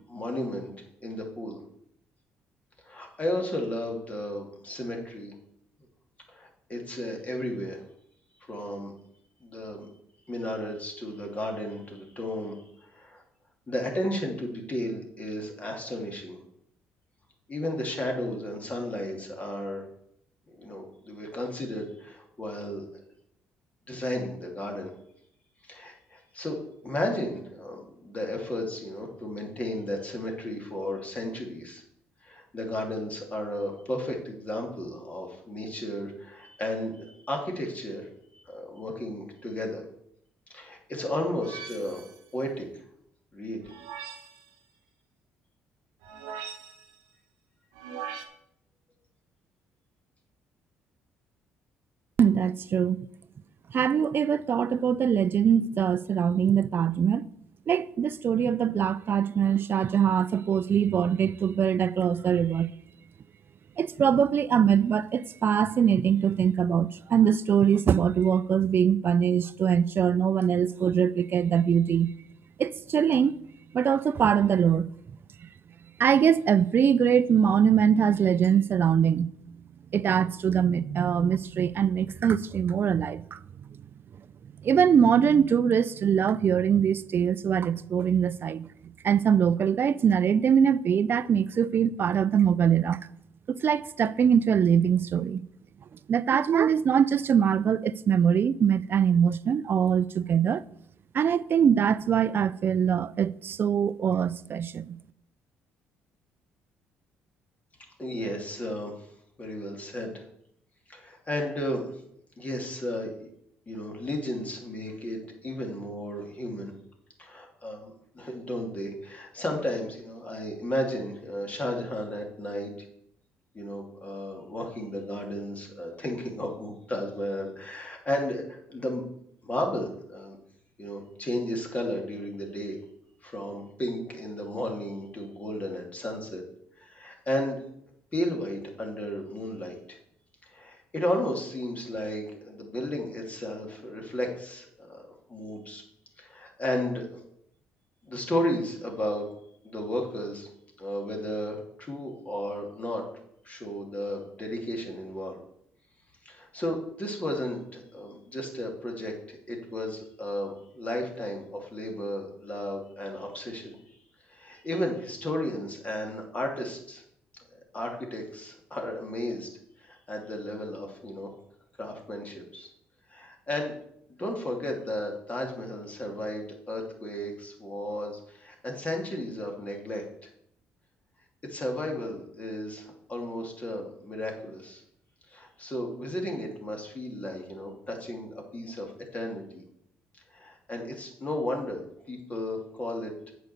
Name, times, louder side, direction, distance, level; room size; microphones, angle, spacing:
voice 1, 0.1-0.7 1.0-1.6 2.8-5.3 6.3-7.8 8.4-8.9 9.4-9.9 10.3-13.2 13.7-16.4 17.5-19.9 20.5-23.0 23.9-24.9 25.6-26.6 26.8-31.8 32.2-38.1 38.3-39.8 40.5-42.0 42.3-42.8 43.3-44.2 108.0-109.1 109.4-110.3 110.9-111.9 112.4-113.3 113.7-116.7 117.2-122.7 123.5-129.0 129.4-130.4 130.8-132.8 133.2-136.4 136.8-137.6 138.1-140.0 140.4-145.8 146.2-147.2 148.0-149.3 149.6-150.5 150.8-153.1 153.4-155.4 156.2-164.0 164.3-167.0 167.7-169.5 169.8-171.3 171.8-172.7 173.1-173.8 174.2-180.3 181.4-184.8 185.3-189.6 190.1-191.8 192.1-193.3, left 1 dB, 30° left, 2.6 m, -34 dB
sound 1, 41.4-42.2 43.6-44.4 46.0-47.0 47.8-48.3, right 8 dB, 90° right, 1.0 m, -40 dB
voice 2, 52.2-53.1 53.7-57.3 57.7-62.7 63.8-72.1 72.6-73.3 73.7-74.9 76.0-79.3 79.9-83.4 83.7-83.8 84.6-88.7 89.0-93.0 93.5-95.4 96.1-100.6 101.1-105.0, right 8 dB, 50° right, 0.4 m, -23 dB
8.1 x 5.2 x 6.8 m
supercardioid pair, 65°, 5 cm